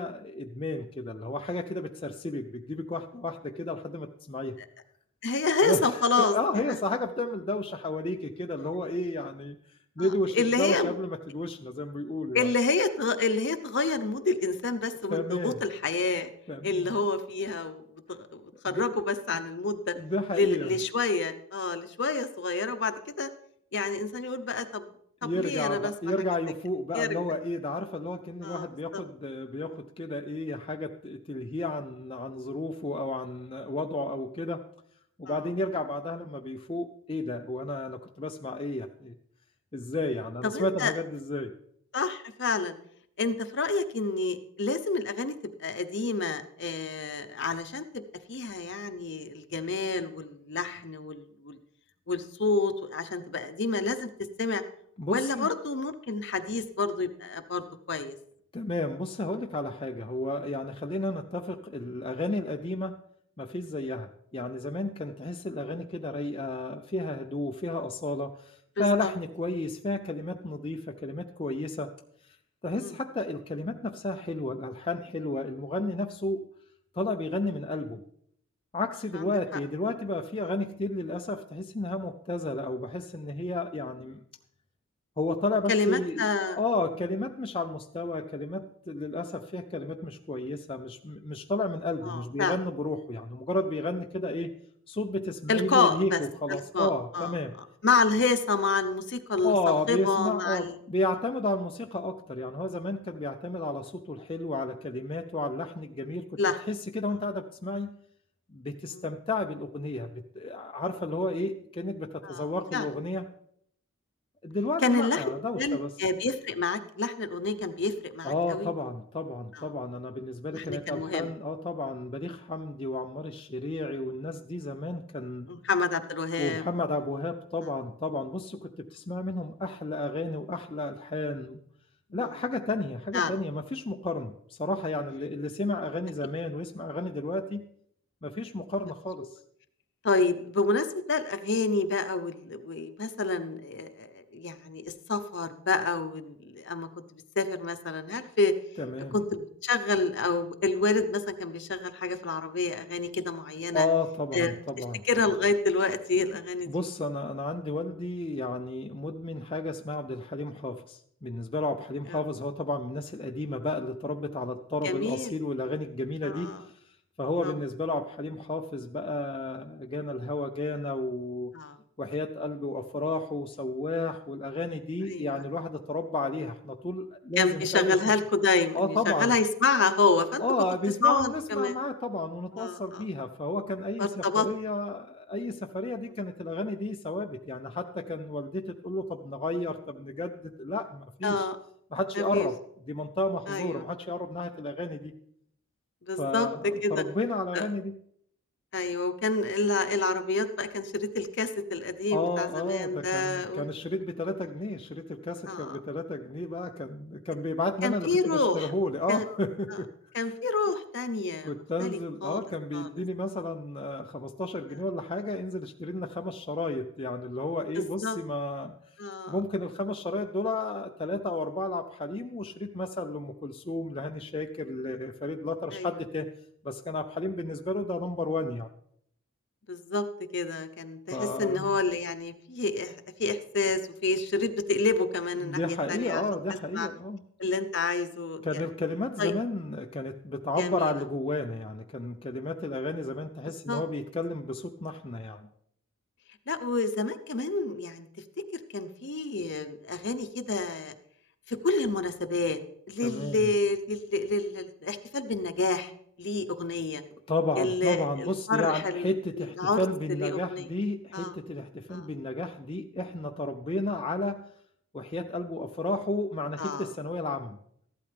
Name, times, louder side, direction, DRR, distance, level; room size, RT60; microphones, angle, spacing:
voice 1, 0.0-4.6 5.7-9.6 10.0-12.5 15.1-15.5 16.5-16.9 18.6-18.9 19.9-20.7 25.2-34.7 35.2-39.2 39.7-41.5 55.0-55.5 58.5-63.0 63.4-68.5 68.8-71.9 72.6-76.5 76.9-78.0 78.7-84.2 85.2-94.5 94.9-97.5 99.4-106.4 106.7-107.9 108.5-113.3 114.4-115.9 118.2-125.5 126.4-131.6 132.1-134.3 134.6-137.6 138.2-139.3 148.8-149.2 153.7-155.0 156.7-166.5 167.2-171.5 172.0-178.0 178.7-179.3 180.4-191.5 191.9-192.5 192.9-195.1 196.2-198.0 202.1-209.9 211.4-218.7 219.3-226.3 226.6-228.7 231.1-231.7 235.4-237.2 238.4-245.5 253.0-253.4 257.3-264.5 264.9-267.6, left 2 dB, 25° left, 3 dB, 0.5 m, -32 dB
voice 2, 5.2-6.4 6.7-6.8 10.0-10.9 12.3-16.3 16.6-17.8 18.1-19.9 20.3-23.3 23.7-24.9 25.2-25.9 26.9-27.2 28.4-28.7 28.9-29.0 35.2-35.5 40.4-40.9 41.9-42.8 43.2-48.0 48.3-51.6 52.1-54.1 54.4-54.6 55.1-58.1 68.8-69.1 72.8-72.9 79.1-79.3 80.4-80.5 85.7-86.6 92.0-92.6 95.5-96.2 96.5-97.3 97.8-99.5 99.9-100.8 106.4-106.6 108.9-109.0 112.2-112.9 114.8-115.2 115.6-118.7 119.5-119.7 120.5-121.3 125.5-126.6 126.9-127.2 132.1-132.3 133.1-133.3 140.0-146.9 147.4-148.5 149.1-153.9 154.3-154.5 155.1-156.8 164.8-165.3 166.2-166.6 167.4-167.5 171.5-171.8 175.1-175.4 177.4-180.4 181.0-181.8 182.6-183.0 184.0-184.5 191.2-191.6 192.1-192.5 193.5-193.7 196.0-196.5 196.8-197.0 197.5-197.7 198.7-203.6 205.5-205.8 207.8-208.7 209.1-209.2 209.7-209.8 210.1-211.5 211.8-212.4 212.7-212.9 217.8-218.2 219.0-219.4 225.7-225.9 229.7-230.1 230.3-232.9 233.2-235.6 235.9-236.2 236.7-236.9 237.4-238.6 239.2-239.3 240.6-240.9 243.7-243.8 246.5-248.1 248.5-250.9 251.5-252.6 252.9-255.9 256.2-257.0 257.6-259.8 260.2-260.7 261.1-261.3 261.9-262.1 266.6-266.9, left 4 dB, 55° left, 10 dB, 0.8 m, -28 dB
14.5 x 12.0 x 3.4 m, 0.67 s
head